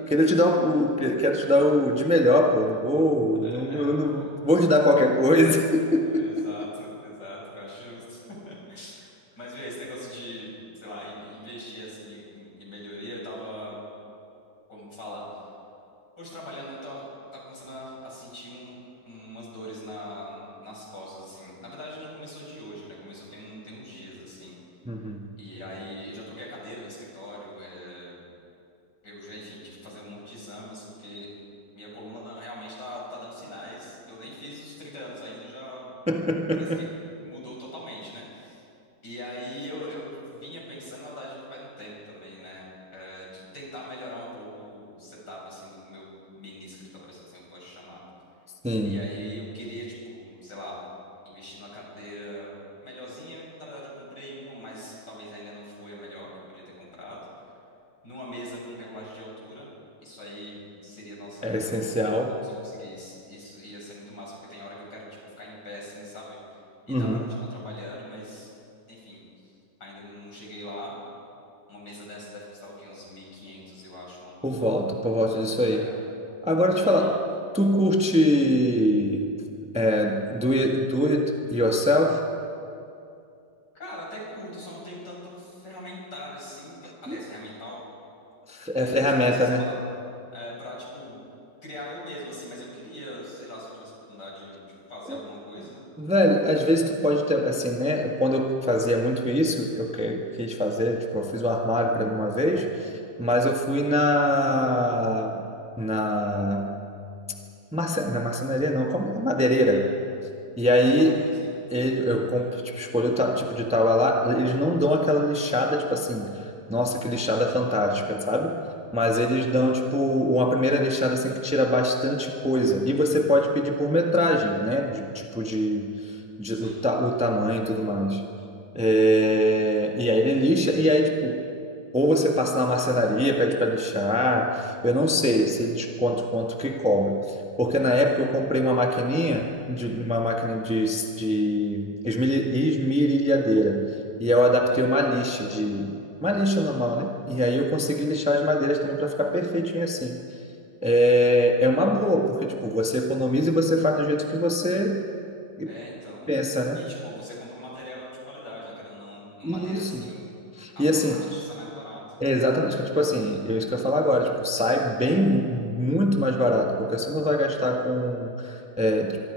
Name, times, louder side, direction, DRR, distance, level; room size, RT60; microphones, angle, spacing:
voice 1, 0.1-6.5 24.8-25.3 36.1-36.9 48.6-49.0 61.4-62.4 66.9-67.2 74.4-75.9 76.4-79.4 79.7-82.2 87.1-87.2 88.5-89.7 95.1-95.2 96.0-102.9 103.2-105.4 105.8-106.7 107.7-109.9 110.6-111.2 111.7-118.6 118.9-128.3 128.7-131.5 131.9-143.9 144.2-150.2 150.8-155.0 155.6-155.7 156.3-156.9 159.4-160.0 160.6-161.3 162.2-169.2, equal, 5° right, 2 dB, 1.3 m, -23 dB
voice 2, 3.4-4.3 5.9-13.8 14.7-15.5 16.2-24.5 25.4-28.2 29.0-31.3 31.7-36.0 36.5-36.9 37.2-38.6 39.0-48.0 48.8-50.8 51.3-57.2 58.0-59.7 60.0-61.5 62.0-68.5 68.9-71.0 71.7-74.7 75.7-76.0 76.8-77.1 83.7-87.8 88.8-89.8 90.3-91.2 91.6-94.6 94.9-95.8 109.6-109.9 110.8-111.5 119.1-119.5 126.5-126.9 144.6-144.8 155.7-156.3 156.7-160.2 160.8-162.0, left 1 dB, 75° left, -4 dB, 7.4 m, -41 dB
25.0 x 23.5 x 5.0 m, 2.6 s
omnidirectional pair, 1.9 m